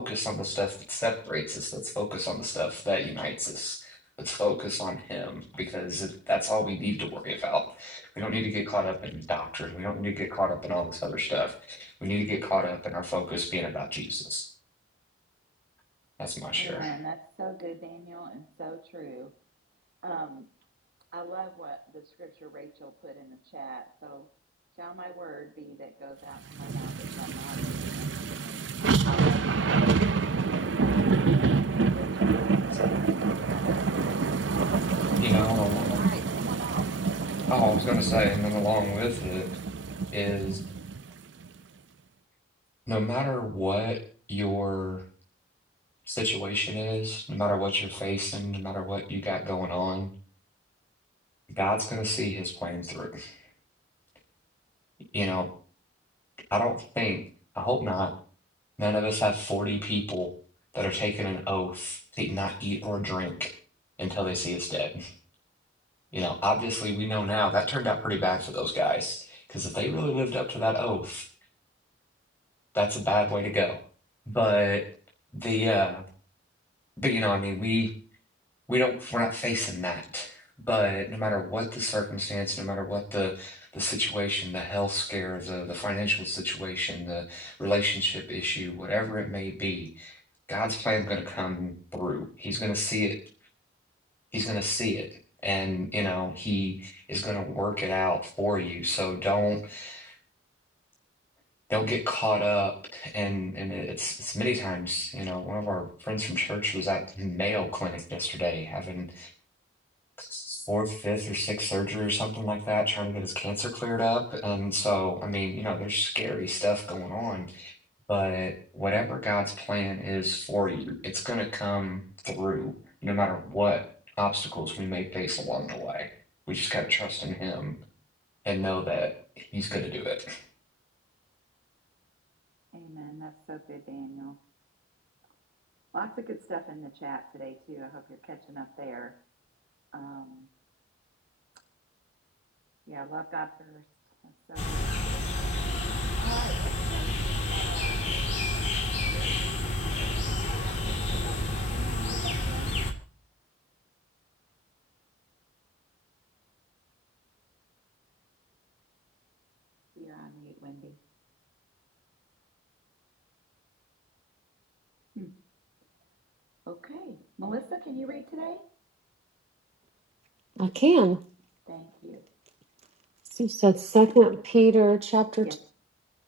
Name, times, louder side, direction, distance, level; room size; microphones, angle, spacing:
voice 1, 0.0-14.4 16.2-16.9 35.2-36.0 37.5-39.5 40.1-40.6 42.9-44.0 44.3-45.0 46.1-50.1 51.6-53.4 55.1-55.5 56.5-57.2 57.5-58.1 58.8-60.3 60.7-63.5 64.0-65.1 66.1-71.2 72.7-73.8 74.3-74.9 75.3-76.0 77.0-77.9 78.7-80.4 80.7-90.2 90.5-93.2 94.3-95.1 95.4-100.2 101.7-109.3 110.2-117.7 118.1-122.7 123.0-123.8 124.2-126.1 126.5-127.7 128.4-130.4, left 1 dB, 10° left, 4.9 m, -29 dB
voice 2, 16.6-19.3 20.0-20.5 21.1-24.3 24.8-28.6 29.0-31.0 31.6-32.5 32.8-35.2 36.0-37.5 132.7-134.4 135.9-139.1 139.9-140.5 142.9-143.8 144.5-145.0 146.2-148.1 148.5-149.4 150.6-152.7 160.0-161.0 165.2-165.3 166.7-168.6 171.7-172.3 175.4-175.6, right 3 dB, 55° right, 1.6 m, -40 dB
sound 1, 26.6-41.0 41.4-41.5, right 4 dB, 85° right, 0.6 m, -27 dB
sound 2, 144.6-152.9, left 1 dB, 40° left, 2.4 m, -29 dB
voice 3, 170.6-171.2 173.3-175.6, right 2 dB, 35° right, 0.6 m, -21 dB
29.0 x 10.5 x 2.8 m
head